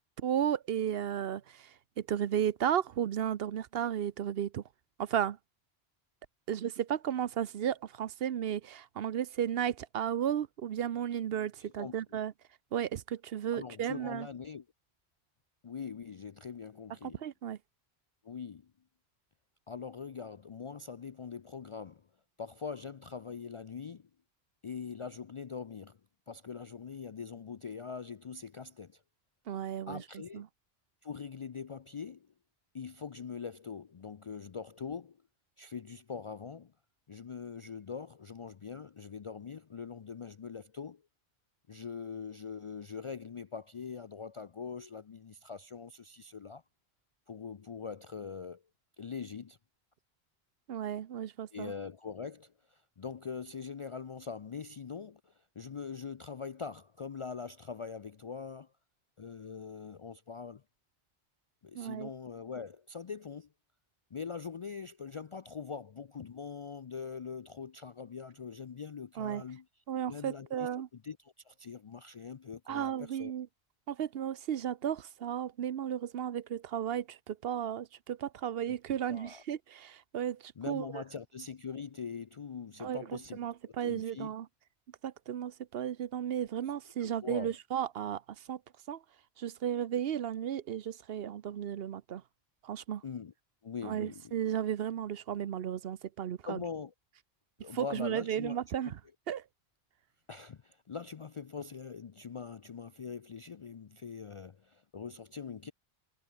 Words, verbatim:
tôt et, euh, et te réveiller tard ou bien dormir tard et te réveiller tôt? Enfin, je sais pas comment ça se dit en français, mais en anglais c'est night owl ou bien morning bird, Je c'est-à-dire, comprends. euh, ouais, est-ce que tu veux, Alors, tu aimes, durant euh, l'année, oui, oui, j'ai très bien t'as compris. compris? Ouais. Oui. Alors, regarde, moi, ça dépend des programmes. Parfois, j'aime travailler la nuit et la journée dormir. Parce que la journée, il y a des embouteillages et tout, c'est casse-tête. Ouais, ouais, je vois ça. Après, pour régler des papiers, il faut que je me lève tôt. Donc, euh, je dors tôt, je fais du sport avant, je me, je dors, je mange bien, je vais dormir. Le lendemain, je me lève tôt, je, je, je règle mes papiers à droite, à gauche, l'administration, ceci, cela, pour, pour être euh, légit Ouais, ouais, je vois et ça. euh, correct. Donc, euh, c'est généralement ça. Mais sinon, je me, je travaille tard. Comme là, là, je travaille avec toi, euh, on se parle. Mais Ouais. sinon, euh, ouais, ça dépend. Mais la journée, je peux- j'aime pas trop voir beaucoup de monde, euh, le trop de charabia, tu vois. J'aime bien le Ouais. calme. Ouais, en Même fait, la nuit, euh, ça me détend de sortir, marcher un peu quand il y a ah personne. oui. En fait, moi aussi, j'adore ça. Mais malheureusement, avec le travail, tu peux pas, tu peux pas Tu travailler que peux la nuit. pas. Ouais, du Même coup, en matière de sécurité et tout, c'est ouais, pas possible. exactement, c'est Toi, pas t'es une fille. évident. Exactement, c'est pas évident. Mais vraiment, si j'avais le Ouais. choix à, à cent pour cent, je serais réveillée la nuit et je serais endormie le matin. Franchement. Hmm. Oui, Ouais, oui, oui. si j'avais vraiment le choix, mais malheureusement, c'est pas le cas. Comment, Il faut que je me voilà, là, tu réveille le m'as, tu matin. m'as fait, là, tu m'as fait penser, à- tu m'as, tu m'as fait réfléchir et me fait euh, ressortir une question.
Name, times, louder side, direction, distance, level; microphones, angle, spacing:
voice 1, 0.2-1.7 2.0-4.6 5.0-5.4 6.5-12.3 12.7-14.3 17.2-17.6 29.5-30.0 30.3-30.4 50.7-51.7 61.7-62.1 69.2-69.4 69.9-70.9 72.7-73.5 73.9-80.8 82.8-84.4 85.0-88.2 88.5-88.6 88.9-89.0 89.4-92.2 92.6-93.0 93.8-96.6 97.7-99.0 99.3-99.4, right 9 dB, 70° right, 0.9 m, -34 dB
voice 2, 11.6-12.0 13.5-14.7 15.6-17.2 18.2-18.7 19.7-22.1 22.4-24.1 24.6-26.0 26.3-29.0 29.9-30.4 31.0-32.3 32.7-35.2 35.6-36.7 37.1-41.0 41.7-46.6 47.3-48.6 49.0-49.6 51.5-58.7 59.2-60.6 61.6-63.5 64.1-69.7 70.1-73.3 78.7-78.8 79.1-79.4 80.6-84.3 87.0-87.6 93.0-93.3 93.6-94.4 96.4-96.9 97.6-98.9 100.3-105.7, left 6 dB, 50° left, 0.4 m, -43 dB
omnidirectional pair, 1.1 m